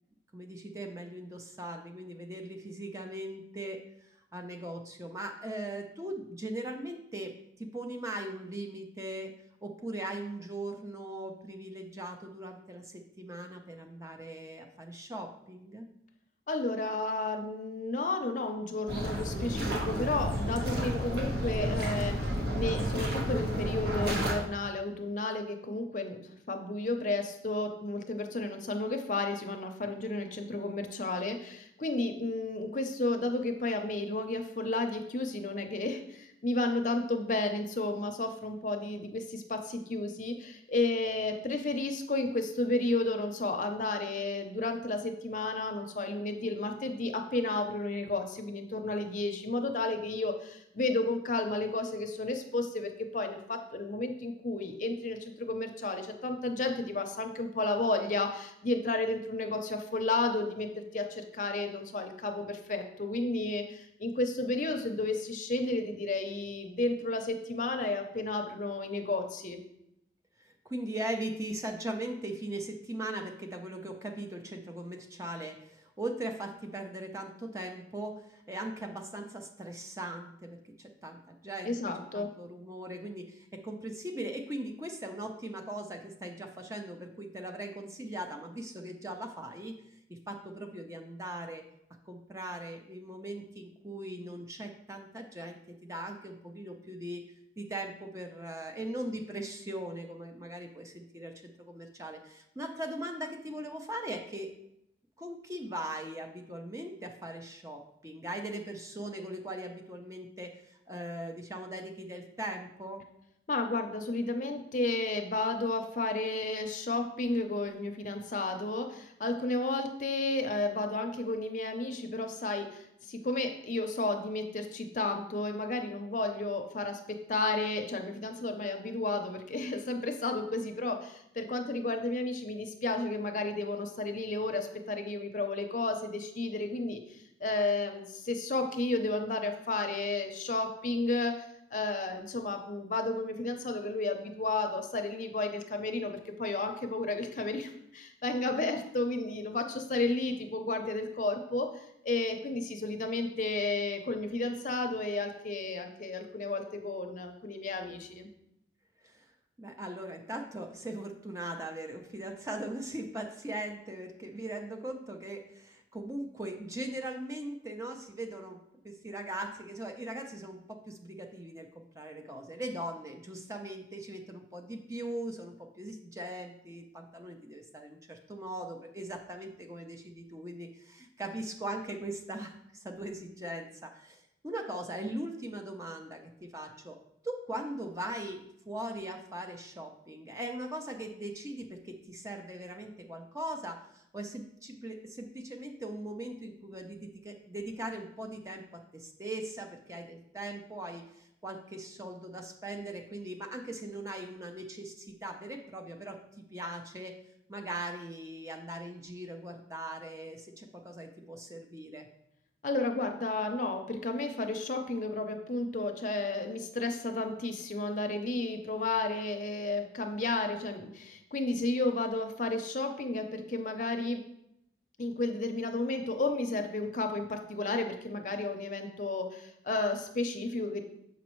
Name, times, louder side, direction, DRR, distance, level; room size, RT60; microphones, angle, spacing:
voice 1, 0.3-7.3 7.6-9.3 9.6-15.9 70.4-81.2 81.4-81.7 82.1-91.6 92.1-97.2 97.6-101.3 101.6-104.5 105.2-113.0 159.0-159.3 159.6-187.0 187.2-206.2 206.5-207.1 207.5-212.1, right 1 dB, 15° right, 4 dB, 0.5 m, -40 dB
voice 2, 16.5-60.7 60.9-69.6 81.6-82.3 113.5-158.3 212.6-224.2 225.0-230.8, left 2 dB, 45° left, 5 dB, 0.6 m, -32 dB
sound 1, 18.9-24.3, equal, 60° right, 1.3 m, -31 dB
7.0 x 5.1 x 3.1 m, 0.78 s
head